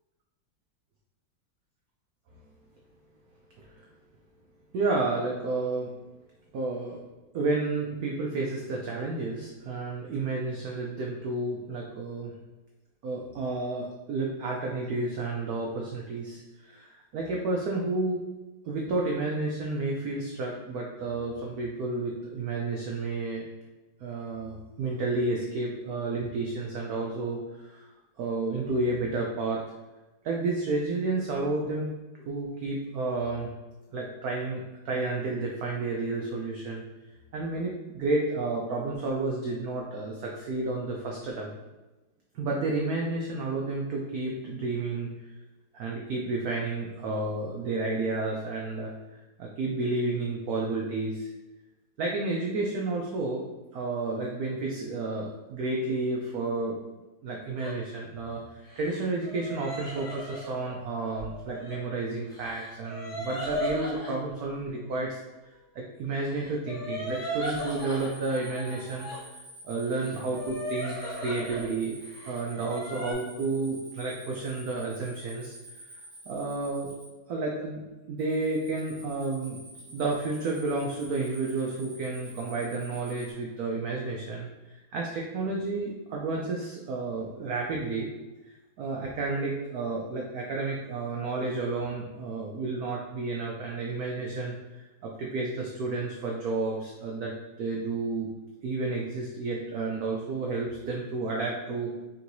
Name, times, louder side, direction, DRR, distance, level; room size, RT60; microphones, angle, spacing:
voice 1, 4.7-5.9 6.5-7.0 7.3-12.3 13.0-18.2 18.6-23.5 24.0-27.9 28.2-29.6 30.2-31.9 32.2-33.5 33.9-36.8 37.3-41.6 42.3-45.1 45.7-48.9 49.4-51.3 52.0-53.4 53.7-56.8 57.2-65.2 65.7-71.9 72.2-75.8 76.3-76.9 77.3-79.6 79.9-88.1 88.8-97.3 97.6-98.3 98.6-101.9, right 3 dB, 80° right, -1 dB, 0.8 m, -31 dB
sound 1, 57.6-57.8 58.6-61.8 62.3-64.2 66.1-69.2 69.8-71.7 72.0-73.1, equal, 35° left, 0.8 m, -37 dB
sound 2, 67.4-77.1 78.2-83.3, right 1 dB, 40° right, 2.0 m, -49 dB
4.5 x 3.8 x 2.6 m, 1.1 s
omnidirectional pair, 2.2 m